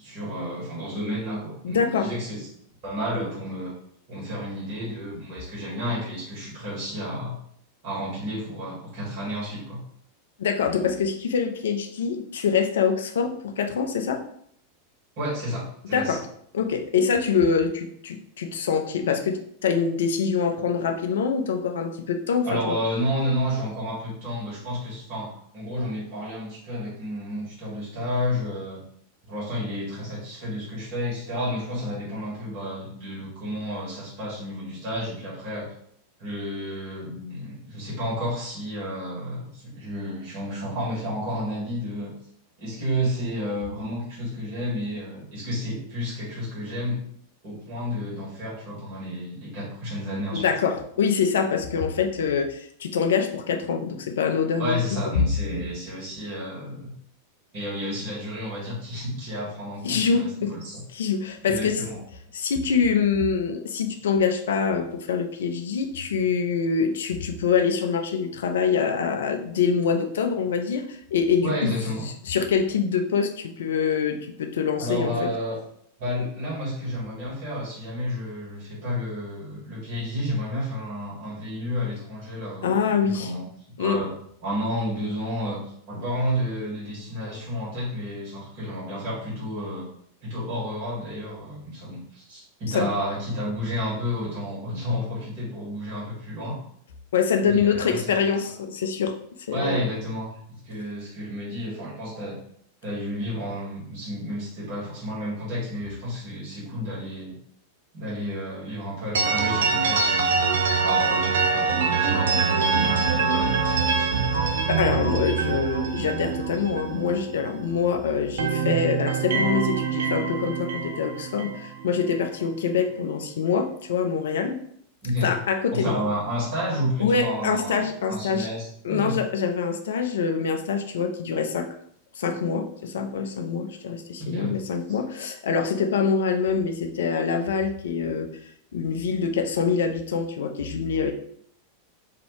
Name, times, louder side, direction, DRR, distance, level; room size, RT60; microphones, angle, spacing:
voice 1, 0.0-2.5 2.8-3.7 4.1-7.3 7.8-9.8 15.2-16.2 22.4-28.8 29.2-35.7 36.2-42.1 42.6-47.0 47.4-50.5 54.6-56.9 57.5-60.8 61.4-62.0 71.4-72.1 74.8-75.6 76.0-83.4 83.8-84.1 84.4-89.9 90.2-96.6 97.4-98.3 99.5-102.4 102.8-107.4 107.9-114.4 125.0-125.3 125.7-129.1 134.2-134.6, equal, 45° right, -7 dB, 1.3 m, -31 dB
voice 2, 1.6-2.1 10.4-14.2 15.9-16.2 16.5-22.8 50.3-54.8 59.8-60.6 60.9-61.8 62.3-71.7 72.2-75.3 82.6-83.3 83.8-84.0 92.7-92.9 97.1-99.1 99.5-99.8 114.7-124.6 125.2-126.0 127.0-128.5 128.8-131.7 132.2-138.3 138.7-141.1, left 6 dB, 60° left, 6 dB, 0.3 m, -25 dB
sound 1, 109.1-117.9 118.2-122.3, right 5 dB, 60° right, 0.3 m, -24 dB
2.5 x 2.3 x 3.0 m, 0.67 s
figure-of-eight pair, 90°, 0 cm